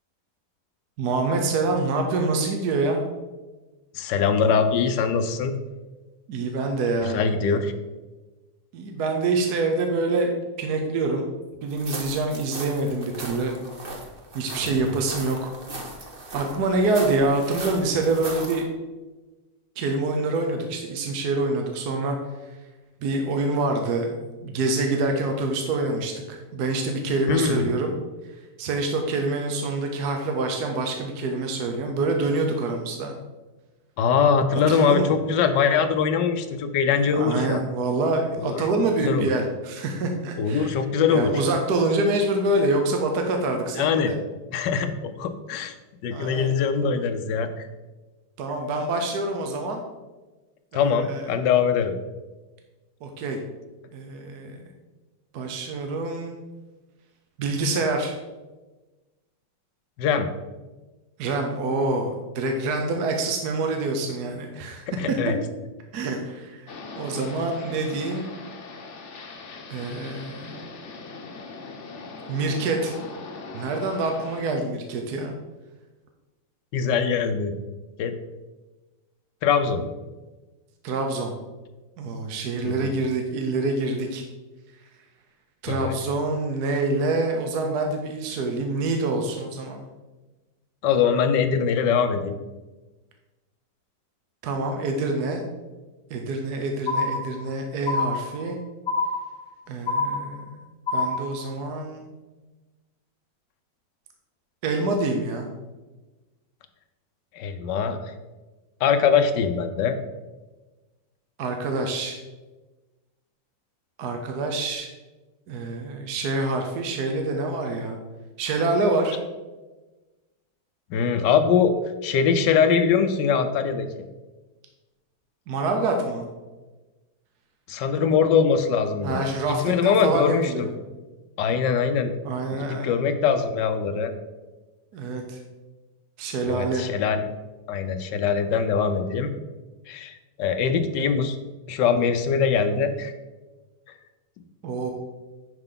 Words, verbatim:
Muhammed selam, ne yapıyorsun? Nasıl gidiyor ya? Selamlar abi. İyi sen nasılsın? İyi ben de ya. Güzel gidiyor. İyi, ben de işte evde böyle pinekliyorum. Film izleyeceğim, izleyemedim bir türlü. Hiçbir şey yapasım yok. Aklıma ne geldi ya? Hatırlıyorum lisede böyle bir kelime oyunları oynadık işte isim şehir oynadık. Sonra bir oyun vardı. Geziye giderken otobüste oynamıştık. Ben işte bir kelime Hmm. söylüyorum. Sen işte o kelimenin sonundaki harfle başlayan başka bir kelime söylüyorsun. Böyle dönüyorduk aramızda. Aa hatırladım Hatırladın abi çok mı? güzel. Bayağıdır oynamamıştım. Çok eğlenceli olur şu an. Aynen. Vallahi atalım mı Güzel bir, bir olur. yer? Olur çok güzel Yani olur. uzakta olunca mecbur böyle. Yoksa batak atardık seninle de. Yani yakına Aynen. gelince onu da oynarız ya. Tamam ben başlıyorum o zaman. Ee, Tamam ben devam ederim. okey. Ee, başlıyorum. Bilgisayar. RAM. RAM. Oo, direkt Random Access Memory diyorsun yani. Evet. O zaman ne diyeyim? Ee, Mirket. Nereden de aklıma geldi Mirket ya? Güzel geldi. Evet. Trabzon. Trabzon. Oo, Hı şehirlere hı. girdik, illere girdik. Evet. Trabzon neyle? O zaman ben de bir il söyleyeyim. Niğde olsun o zaman. O zaman ben de Edirne ile devam edeyim. Tamam Edirne. Edirne, Edirne, Edirne. E harfi. Ee, ben de o zaman elma diyeyim ya. Elma. Arkadaş diyeyim ben de. Arkadaş. Arkadaş. Ee, Ş harfi. Ş'de de ne var ya? Şelale var. Hmm. Abi bu şeydeki şelaleyi biliyor musun ya Antalya'daki? Manavgat mı? Sanırım orada olması lazım. Ha, şu Hiç gitmedim raftingler ama falan görmüştüm. yapılıyor. Aynen aynen. Gidip Aynen. görmek lazım ya onları. Evet. Evet Şelale. şelale. Aynen şelaleden devam edelim. Ee, erik diyeyim bu şu an mevsimi de geldi. O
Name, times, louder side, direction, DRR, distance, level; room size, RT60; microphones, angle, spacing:
voice 1, 1.0-3.0 6.3-7.3 8.7-11.3 11.6-13.6 13.9-14.0 14.3-15.5 16.3-18.7 19.8-22.2 23.0-24.1 24.4-27.9 28.6-33.1 34.7-35.1 37.1-40.8 41.1-44.1 46.1-46.5 48.4-49.8 50.7-51.3 53.0-53.4 53.9-54.6 55.3-56.4 57.4-58.1 61.2-65.3 65.9-68.3 69.7-70.7 72.3-72.9 73.5-75.3 80.8-81.3 82.0-84.2 85.6-89.8 94.4-95.4 96.1-98.6 99.7-100.7 100.9-102.1 104.6-105.5 111.4-112.2 114.0-114.9 115.5-118.0 118.4-119.2 125.5-126.2 129.0-130.7 132.2-132.9 134.9-135.4 136.2-136.8 144.6-144.9, right 2 dB, 65° right, 3 dB, 1.3 m, -26 dB
voice 2, 3.9-5.5 7.0-7.7 27.3-27.6 34.0-37.6 38.4-38.6 39.0-39.2 40.4-41.3 43.8-44.1 44.5-45.7 46.0-47.7 50.7-52.0 60.0-60.3 65.0-65.4 76.7-77.5 78.0-78.2 79.4-79.9 82.6-82.9 85.7-85.9 90.8-92.3 107.3-108.0 108.8-110.0 120.9-121.7 122.0-123.9 127.7-129.3 129.6-130.7 131.4-132.1 132.7-134.1 136.5-137.2 137.7-139.3 139.9-141.4 141.7-143.1, left 6 dB, 80° left, 9 dB, 1.4 m, -22 dB
sound 1, 11.7-18.6, right 2 dB, 35° right, 1.2 m, -38 dB
sound 2, 66.7-74.4, left 4 dB, 50° left, 1.1 m, -40 dB
sound 3, 96.9-97.5 97.9-98.5 98.9-99.5 99.9-100.5 100.9-101.5, left 3 dB, 20° left, 1.2 m, -26 dB
11.0 x 5.0 x 3.9 m, 1.2 s
omnidirectional pair, 1.9 m